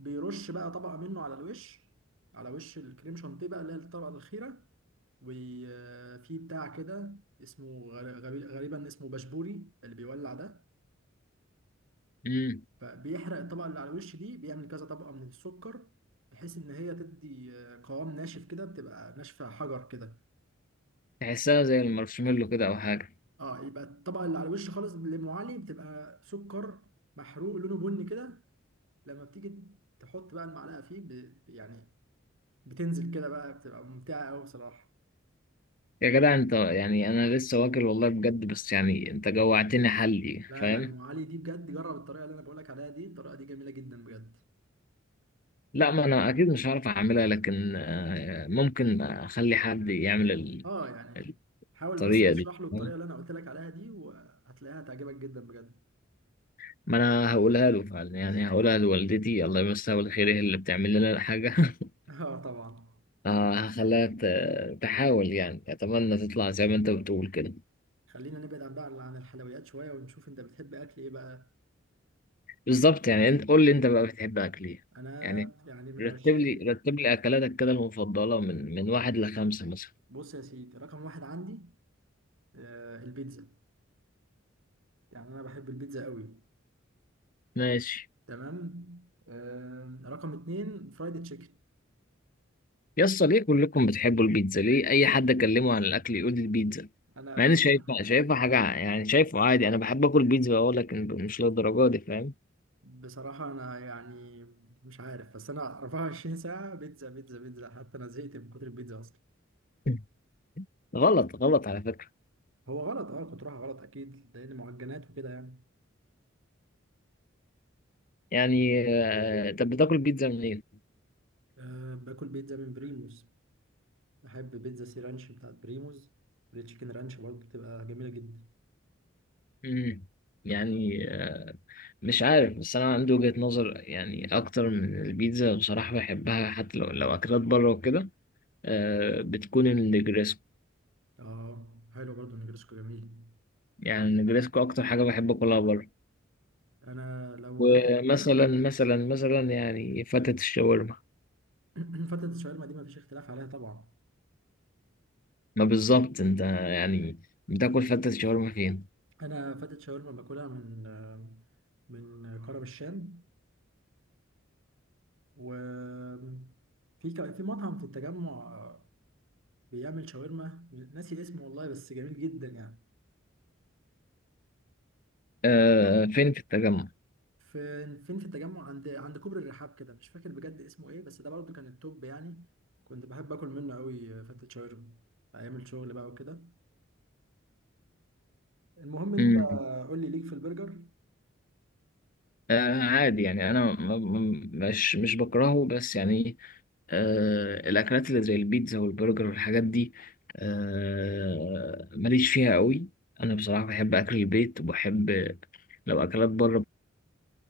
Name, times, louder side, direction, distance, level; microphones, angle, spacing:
voice 1, 0.0-1.8 2.3-4.6 5.2-10.6 12.8-15.9 16.3-20.2 23.4-26.8 27.2-28.4 29.0-31.9 32.7-34.9 40.5-44.4 50.6-51.3 51.7-55.7 62.1-62.9 68.1-71.5 74.9-76.6 80.1-81.7 82.5-83.5 85.1-86.4 88.3-91.6 97.2-97.8 102.8-109.1 112.7-115.6 121.6-123.3 124.2-126.1 126.5-128.5 141.2-143.3 146.8-147.8 148.1-148.4 151.7-153.9 159.2-161.4 161.9-163.2 165.4-166.5 167.0-168.8 169.7-172.8 175.5-176.0 177.4-182.5 182.9-185.0 185.3-186.5 188.8-190.9, right 2 dB, 85° right, 2.8 m, -40 dB
voice 2, 12.2-12.6 21.2-23.1 36.0-40.9 45.7-50.6 52.0-52.4 52.7-52.9 56.6-61.9 63.2-67.6 72.7-74.8 75.2-75.5 76.0-79.9 87.6-88.0 93.0-96.9 97.4-102.3 109.9-110.0 110.6-110.7 110.9-112.0 118.3-120.6 129.6-130.0 130.4-138.1 138.6-140.3 143.8-145.9 147.6-151.0 155.6-157.2 157.5-158.8 175.4-176.9 189.2-189.5 192.5-196.5 196.9-200.1 200.4-202.9 203.2-205.4 205.9-206.6, left 2 dB, 45° left, 1.4 m, -26 dB
head